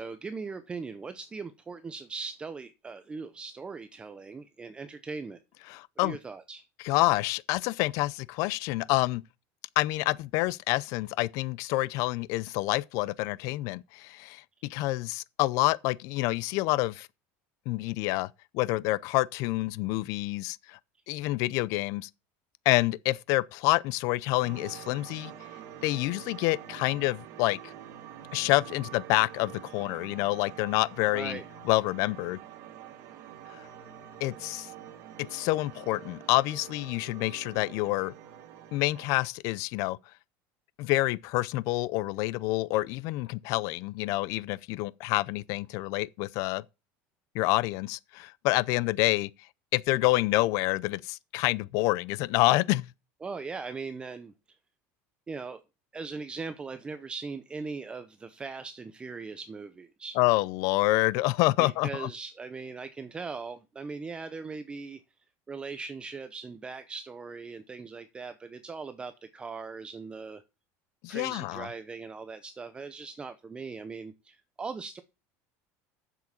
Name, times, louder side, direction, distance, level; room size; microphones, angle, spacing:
voice 1, 0.0-5.4 6.0-6.6 31.1-31.4 53.2-54.6 55.3-55.6 55.9-60.2 61.6-65.0 65.5-70.4 71.1-75.0, right 4 dB, 15° right, 0.7 m, -39 dB
voice 2, 5.7-6.2 6.8-9.2 9.8-14.4 14.7-17.1 17.7-20.8 21.1-22.1 22.7-25.3 25.8-27.7 28.3-31.4 31.6-32.4 33.5-33.7 34.2-34.7 35.2-38.1 38.7-40.0 40.8-46.6 47.3-49.3 49.7-52.9 60.2-62.1 71.0-71.7, left 20 dB, 60° left, 0.5 m, -27 dB
sound 1, 24.4-39.1, right 10 dB, 55° right, 2.0 m, -46 dB
7.7 x 7.4 x 7.3 m
cardioid pair, 140°, 6 cm